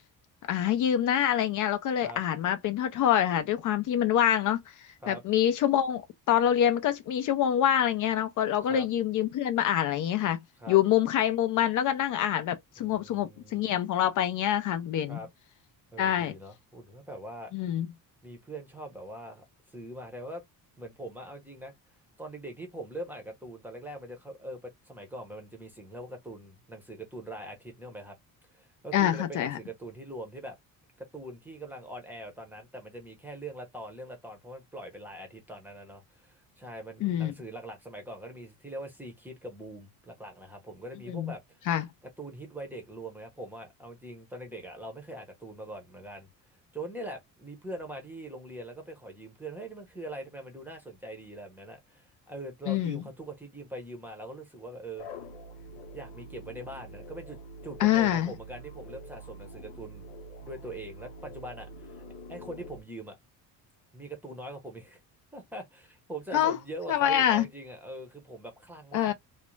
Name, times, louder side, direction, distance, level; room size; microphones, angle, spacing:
voice 1, 0.5-10.4 10.7-15.2 16.0-16.3 17.5-17.9 28.9-29.6 37.0-37.3 41.1-41.3 41.7-41.9 52.7-53.0 57.8-58.3 66.3-66.6 66.9-67.5 68.9-69.1, left 10 dB, 55° left, 0.5 m, -26 dB
voice 2, 12.8-13.8 15.1-15.3 15.9-17.5 18.2-20.4 20.8-21.7 22.2-28.1 28.5-30.6 31.0-41.4 42.0-46.3 46.7-55.1 55.9-60.1 60.4-62.0 62.3-63.2 63.9-65.0 65.3-69.1, right 1 dB, 5° right, 0.7 m, -42 dB
sound 1, 55.0-62.8, equal, 85° left, 0.8 m, -46 dB
2.5 x 2.1 x 3.0 m
cardioid pair, 150°, 37 cm